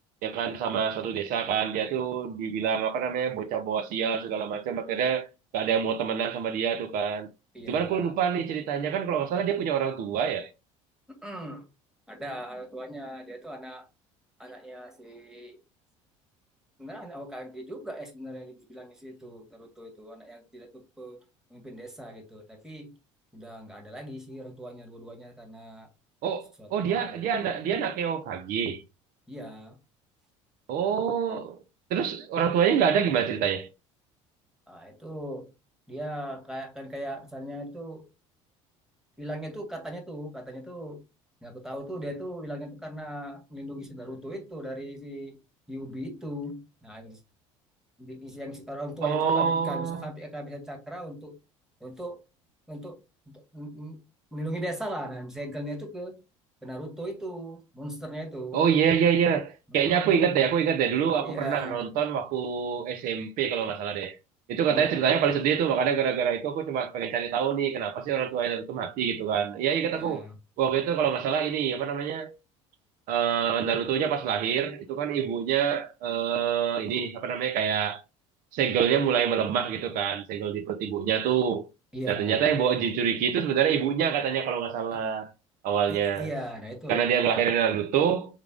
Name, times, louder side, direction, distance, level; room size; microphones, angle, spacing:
voice 1, 0.2-7.3 7.7-10.5 26.2-28.8 30.7-31.6 31.9-33.7 49.0-50.1 58.5-64.2 64.5-70.2 70.6-72.3 73.1-78.0 78.5-81.6 82.1-85.3 85.6-86.3 86.9-88.4, right 8 dB, 60° right, 0.8 m, -26 dB
voice 2, 7.5-8.2 11.1-11.6 12.1-13.9 14.4-15.6 16.8-20.7 21.0-21.2 21.5-23.0 23.3-25.9 26.6-27.5 29.3-29.8 34.7-35.5 35.9-38.0 39.2-41.0 41.4-45.4 45.7-47.2 48.0-51.3 51.8-52.2 52.7-53.0 53.3-54.0 54.3-56.2 56.6-58.7 59.8-60.3 61.2-61.8 64.7-65.0 69.9-70.4 81.9-82.5 84.9-85.0 85.9-87.1, equal, 5° right, 1.8 m, -38 dB
3.7 x 3.2 x 3.6 m
hypercardioid pair, 70°, 16 cm